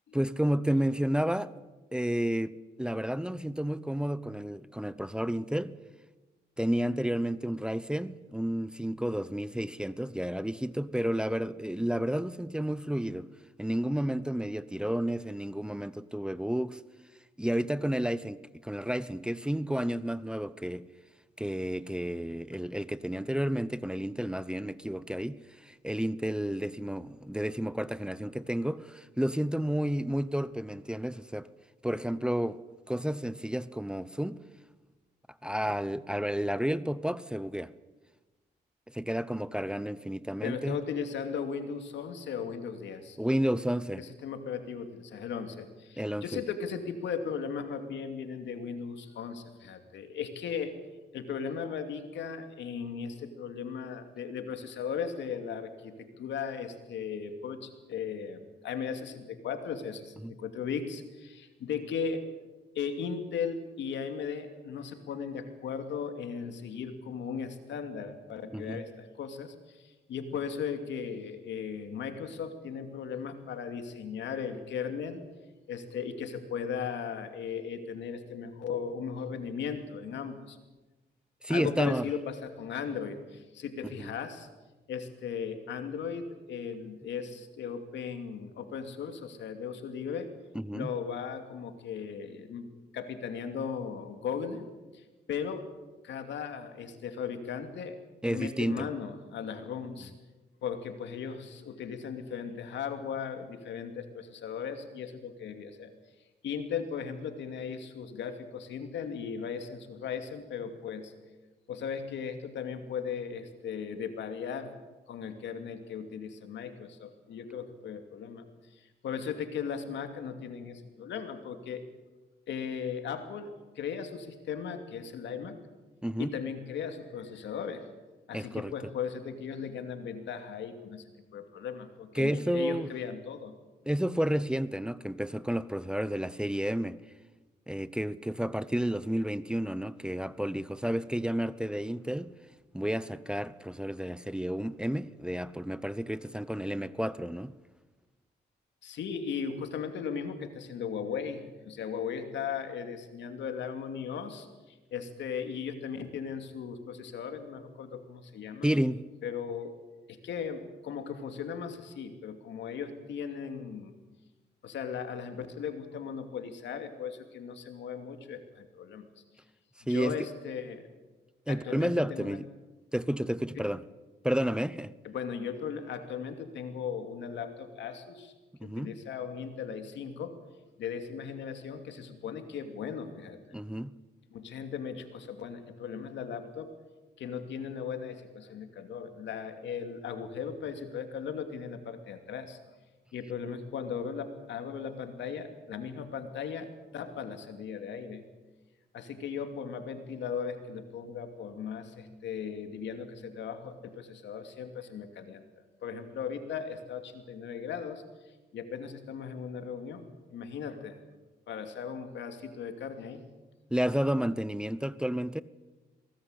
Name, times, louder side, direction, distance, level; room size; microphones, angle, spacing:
voice 1, 0.1-1.5 1.9-5.8 6.6-13.3 13.6-16.8 17.4-20.9 21.4-31.5 31.8-32.6 32.9-34.4 35.4-37.7 38.9-40.8 43.2-44.0 46.0-46.4 60.2-60.3 68.5-68.8 81.4-82.1 84.0-84.1 90.5-90.9 98.2-98.9 126.0-126.3 128.3-128.7 132.1-132.9 133.9-137.0 137.7-142.3 142.7-147.5 158.6-159.1 169.9-170.3 171.5-172.4 172.9-173.8 174.2-174.9 178.6-178.9 183.5-184.0 213.7-215.4, equal, 5° right, 0.8 m, -31 dB
voice 2, 40.4-43.2 44.0-50.8 51.1-62.2 62.7-75.2 75.7-80.6 81.5-84.5 84.9-90.3 90.7-92.7 92.9-94.7 94.9-95.7 96.0-98.0 98.3-100.1 100.6-105.9 106.4-111.1 111.7-114.7 115.1-118.4 118.7-121.8 122.5-125.6 126.2-127.8 128.3-131.0 131.3-133.5 148.8-158.7 159.2-159.7 160.1-163.9 164.6-169.1 169.9-170.9 171.5-172.4 173.6-173.7 175.0-178.3 178.6-180.3 180.8-183.4 184.3-186.7 187.2-192.6 193.1-198.2 198.9-205.4 205.8-208.0 208.5-211.0 211.5-213.2, left 7 dB, 85° left, 2.7 m, -37 dB
23.5 x 19.0 x 8.2 m
cardioid pair, 90°, 18 cm